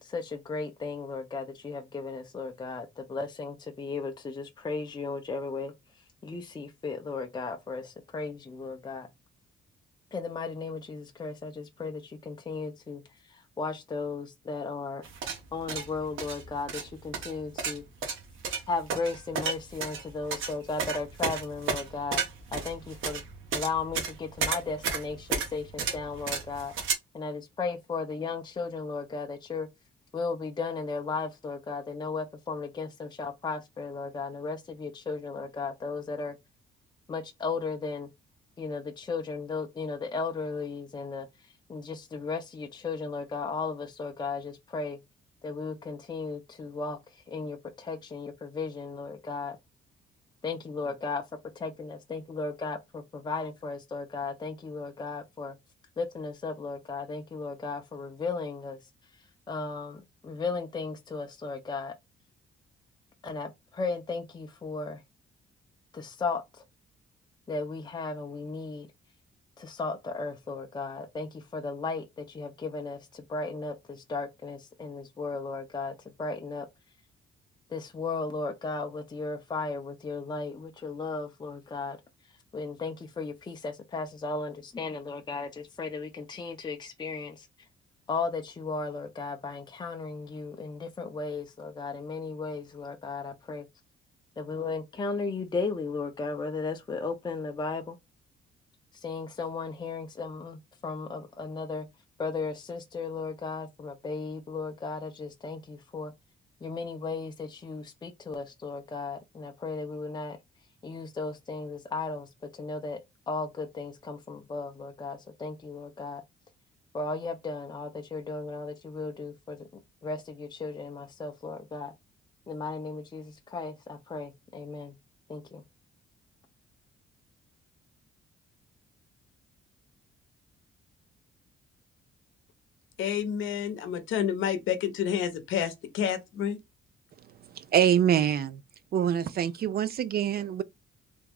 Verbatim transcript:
such a great thing, Lord God, that you have given us, Lord God. The blessing to be able to just praise you in whichever way you see fit, Lord God, for us to praise you, Lord God. In the mighty name of Jesus Christ, I just pray that you continue to watch those that are on the road, Lord God, that you continue to have grace and mercy unto those, Lord God, that are traveling, Lord God. I thank you for allowing me to get to my destination safe and sound, Lord God. And I just pray for the young children, Lord God, that your will be done in their lives, Lord God, that no weapon formed against them shall prosper, Lord God. And the rest of your children, Lord God, those that are much older than you know, the children, those, you know, the elderlies and the, and just the rest of your children, Lord God, all of us, Lord God, I just pray that we will continue to walk in your protection, your provision, Lord God. Thank you, Lord God, for protecting us. Thank you, Lord God, for providing for us, Lord God. Thank you, Lord God, for lifting us up, Lord God. Thank you, Lord God, for revealing us, um, revealing things to us, Lord God. And I pray and thank you for the salt that we have and we need to salt the earth, Lord God. Thank you for the light that you have given us to brighten up this darkness in this world, Lord God, to brighten up this world, Lord God, with your fire, with your light, with your love, Lord God. And thank you for your peace that surpasses all understanding, Lord God. I just pray that we continue to experience all that you are, Lord God, by encountering you in different ways, Lord God, in many ways, Lord God. I pray that we will encounter you daily, Lord God, whether that's with opening the Bible, seeing someone, hearing some from a, another brother or sister, Lord God, from a babe, Lord God. I just thank you for your many ways that you speak to us, Lord God. And I pray that we will not use those things as idols, but to know that all good things come from above, Lord God. So thank you, Lord God, for all you have done, all that you're doing, and all that you will do for the rest of your children and myself, Lord God. In the mighty name of Jesus Christ, I pray. Amen. Thank you. Amen. I'm going to turn the mic back into the hands of Pastor Catherine. Amen. We want to thank you once again.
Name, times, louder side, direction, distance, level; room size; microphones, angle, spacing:
voice 1, 0.0-5.7 6.2-9.1 10.1-13.0 13.3-15.0 15.5-17.8 18.7-22.2 22.5-23.2 23.5-26.7 27.1-29.7 30.1-36.4 37.1-38.1 38.6-41.3 41.7-45.0 45.4-49.6 50.4-51.2 51.6-55.6 56.0-58.8 59.5-61.9 63.2-65.0 65.9-66.6 67.5-68.9 69.6-76.7 77.7-82.0 82.5-87.5 88.1-93.7 94.4-98.0 98.9-101.9 102.2-106.1 106.6-110.4 110.8-113.0 113.3-116.2 116.9-121.9 122.5-125.0 125.3-125.6, left 4 dB, 20° left, 0.6 m, -35 dB
Garden Shovel, 15.0-26.9, right 5 dB, 80° right, 1.1 m, -32 dB
voice 2, 133.0-136.6, left 9 dB, 75° left, 0.8 m, -29 dB
voice 3, 137.6-138.6 138.9-140.6, right 9 dB, 50° right, 0.4 m, -25 dB
3.4 x 2.0 x 3.5 m
cardioid pair, 90°, 20 cm